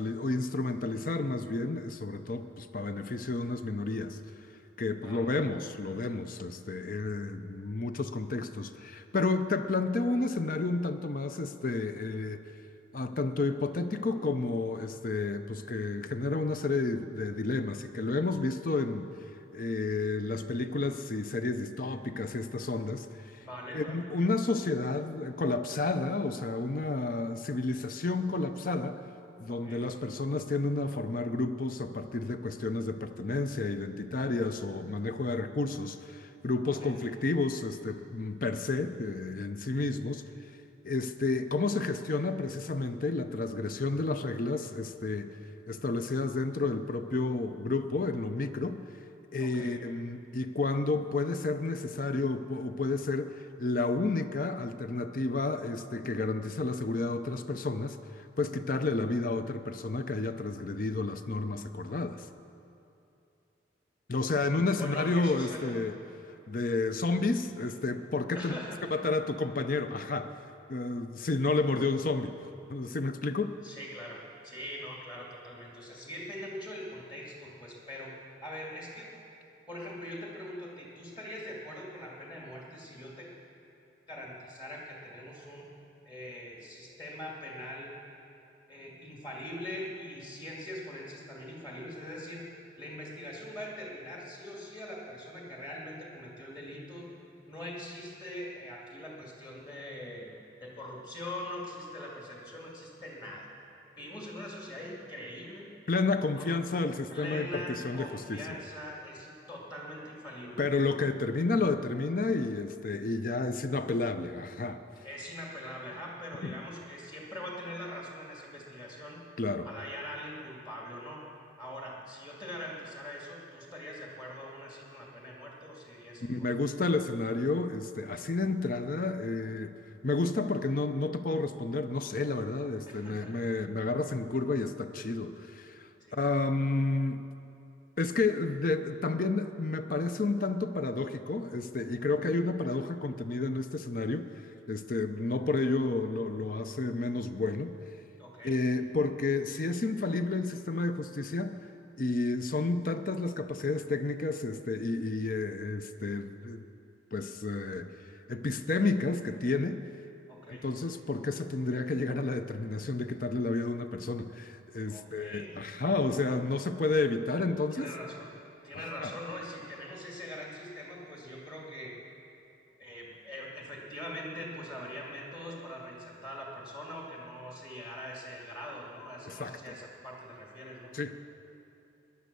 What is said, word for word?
o instrumentalizar más bien, sobre todo pues, para beneficio de unas minorías, que pues, lo vemos, lo vemos este, en muchos contextos. Pero te planteo un escenario un tanto más este, eh, tanto hipotético como este, pues, que genera una serie de, de dilemas y que lo hemos visto en eh, las películas y series distópicas y estas ondas. Vale. En una sociedad colapsada, o sea, una civilización colapsada, donde las personas tienden a formar grupos a partir de cuestiones de pertenencia, identitarias o manejo de recursos, grupos conflictivos este, per se, eh, en sí mismos. Este, ¿Cómo se gestiona precisamente la transgresión de las reglas este, establecidas dentro del propio grupo, en lo micro? Eh, y cuándo puede ser necesario o puede ser la única alternativa este, que garantiza la seguridad de otras personas, pues quitarle la vida a otra persona que haya transgredido las normas acordadas. O sea, en un escenario este, de zombies, este, ¿por qué tendrías que matar a tu compañero? Ajá, uh, si no le mordió un zombie. ¿Sí me explico? Sí, claro. Sí, no, claro, totalmente. O sea, sí depende mucho del contexto, pues, pero, a ver, es que por ejemplo, yo te pregunto a ti, ¿tú estarías de acuerdo con la pena de muerte si yo te garantizara que tenemos un eh, sistema penal eh, infalible y ciencias forenses también infalibles? Es decir, la investigación va a determinar sí o sí a la persona que realmente cometió el delito. No existe aquí la cuestión de, de corrupción, no existe la persecución, no existe nada. Vivimos en una sociedad increíble. Plena confianza del sistema de impartición de justicia. Totalmente infalible. Pero lo que determina, lo determina y, este, y ya es inapelable. Ajá. Es inapelable, ajá, pero digamos que siempre va a tener la razón en esa investigación claro. Para hallar a alguien culpable o no. Ahora, si yo te garantizara eso, ¿tú estarías de acuerdo aún así con la pena de muerte o serías... Me gusta el escenario, este, así de entrada, eh, me gusta porque no, no te puedo responder, no sé, la verdad, este, me, me, me agarras en curva y está chido. Um, Es que de, también me parece un tanto paradójico, este, y creo que hay una paradoja contenida en este escenario, este, no por ello lo, lo hace menos bueno, okay. eh, porque si es infalible el sistema de justicia y son tantas las capacidades técnicas este, y, y este, pues, eh, epistémicas que tiene, okay. Entonces, ¿por qué se tendría que llegar a la determinación de quitarle la vida a una persona? Este, ajá, o sea, ¿no se puede evitar entonces? Tienes razón, tienes razón, ¿no? Y si tenemos ese gran sistema, pues yo creo que eh, efectivamente pues habría métodos para reinsertar a la persona o que no se llegara a ese grado, ¿no? A esa, a esa parte te refieres, ¿no? Sí.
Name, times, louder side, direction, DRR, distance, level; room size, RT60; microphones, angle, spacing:
voice 1, 0.0-4.2 4.8-12.4 12.9-19.1 19.5-23.5 23.7-29.0 29.4-40.2 40.8-45.3 45.7-48.8 49.3-62.3 64.1-66.0 66.5-68.6 68.9-70.3 70.7-72.3 72.7-73.5 105.9-108.6 110.6-114.8 116.4-116.5 119.4-119.7 126.2-129.7 130.0-137.2 138.0-144.2 144.7-147.7 148.4-151.6 152.0-156.6 157.1-157.9 158.3-159.8 160.5-167.9 168.7-169.1 179.3-179.7 180.9-181.1, left 3 dB, 50° left, 10 dB, 0.6 m, -31 dB
voice 2, 23.4-24.0 29.5-29.9 36.6-36.9 49.4-49.7 64.8-65.7 68.3-68.9 73.6-78.2 78.4-79.1 79.7-83.3 84.1-85.7 86.1-87.9 88.7-92.4 92.8-97.1 97.5-100.3 100.6-103.5 104.0-105.7 106.3-106.6 107.1-110.6 115.0-119.2 119.6-121.2 121.6-126.5 132.9-133.3 136.0-136.4 148.2-148.5 160.3-160.6 164.9-165.6 167.7-168.3 168.6-172.0 172.8-180.9, left 1 dB, 25° left, -3 dB, 2.4 m, -42 dB
17.5 x 11.0 x 6.8 m, 2.7 s
head